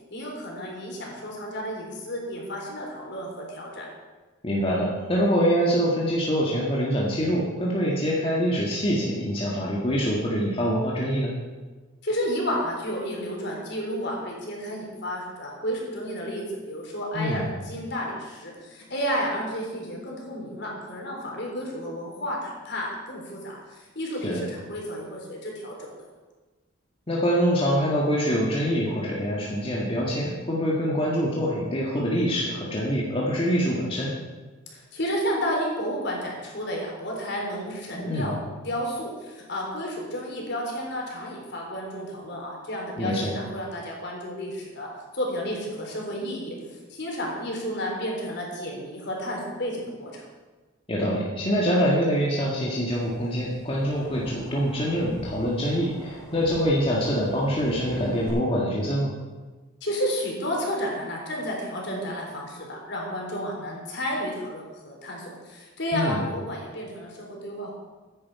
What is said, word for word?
也有可能影响收藏家的隐私，引发新的讨论和调整。明白了。那如果 A I 自动分析所有权和领奖记录，会不会揭开历史细节，影响法律归属或者引发文化争议呢？其实以往啊，就有名流传记录啊被揭开，引发呃归属争议的例子，比如说埃尔金大理石，A I 啊让这些信息更透明了，可能让法律归属和文化谈判啊更复杂，艺术品市是。场规则也会随之调整的。那观众常看到归属有争议或者 A I 重建的标签，会不会更关注作品背后的历史和争议，而不是艺术本身？其实像大英博物馆展出的呀，博台农神庙嗯，雕塑啊，归属争议标签呢，常引发观众讨论啊。这样的标签呢，没错。会让大家关注历史的作品的历史和社会意义，欣赏艺术呢，变成了解谜和探索背景的过程。有道理。现在展览越来越像信息交互空间，观众会主动争论、讨论争议，那这会影响策展方式，甚至改变博物馆的角色吗？其实许多策展人呢，正在调整展览方式的，让观众啊能参与讨论和探索，这样啊，博嗯，物馆也变成了社会对话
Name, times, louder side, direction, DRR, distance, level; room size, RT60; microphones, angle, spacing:
voice 1, 0.1-3.9 12.0-23.6 24.0-25.8 34.7-38.4 38.6-44.9 45.1-46.6 46.9-50.2 59.8-67.7, equal, 55° left, -1 dB, 3.8 m, -31 dB
voice 2, 4.4-11.3 17.1-17.5 24.2-24.4 27.1-34.1 37.9-38.3 43.0-43.4 50.9-59.1 65.9-66.2, equal, 25° left, -4 dB, 1.7 m, -25 dB
sound 1, 52.9-58.3, equal, 5° left, 4.9 m, -43 dB
15.0 x 10.0 x 4.8 m, 1.3 s
head